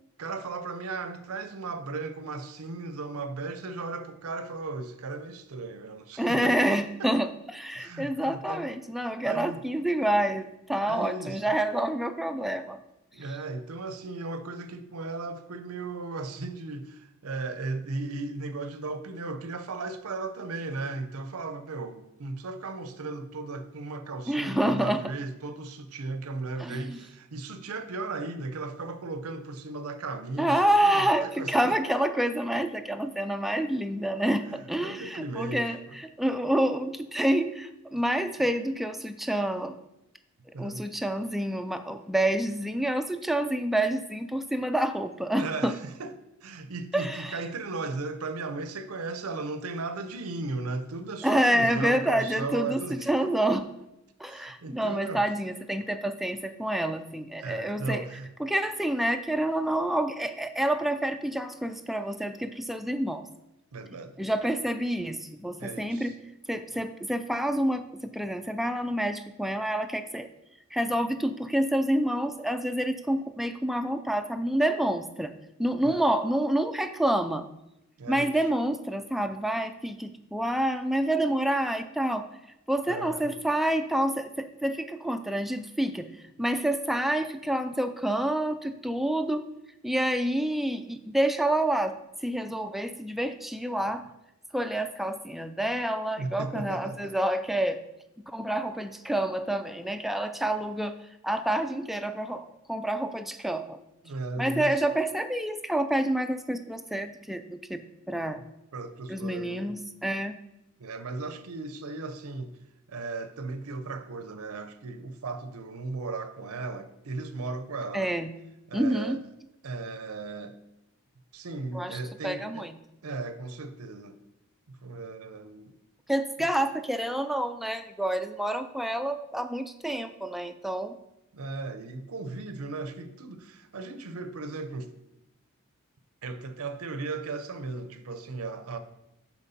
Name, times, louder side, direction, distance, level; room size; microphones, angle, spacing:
voice 1, 0.2-6.7 7.0-7.1 7.7-8.7 9.2-9.6 10.9-11.4 13.1-31.5 32.5-32.6 34.8-36.0 40.5-40.8 45.4-46.1 46.4-53.3 54.3-55.2 57.4-58.3 63.7-64.2 65.6-66.1 75.8-76.1 78.0-78.3 82.9-83.3 96.2-97.1 104.0-104.7 108.7-109.7 110.8-112.6 112.9-118.2 118.7-119.2 119.6-120.6 121.3-122.7 123.0-124.2 124.7-125.7 126.4-126.5 131.3-134.9 136.2-138.8, right 3 dB, 85° right, 0.7 m, -36 dB
voice 2, 6.2-12.8 13.3-13.4 24.3-25.0 26.6-27.0 30.4-39.8 40.5-45.7 46.9-47.4 51.2-53.6 54.2-58.0 58.4-63.2 64.2-66.1 66.5-70.3 70.7-75.3 75.6-77.4 78.1-82.3 82.7-86.1 86.4-89.5 89.8-91.9 92.2-94.0 94.5-97.8 98.3-100.9 101.2-103.8 104.4-107.8 108.1-108.4 109.1-110.4 117.9-118.3 118.7-119.2 121.7-122.7 126.1-131.0, right 1 dB, ahead, 0.3 m, -28 dB
11.0 x 4.5 x 4.1 m
head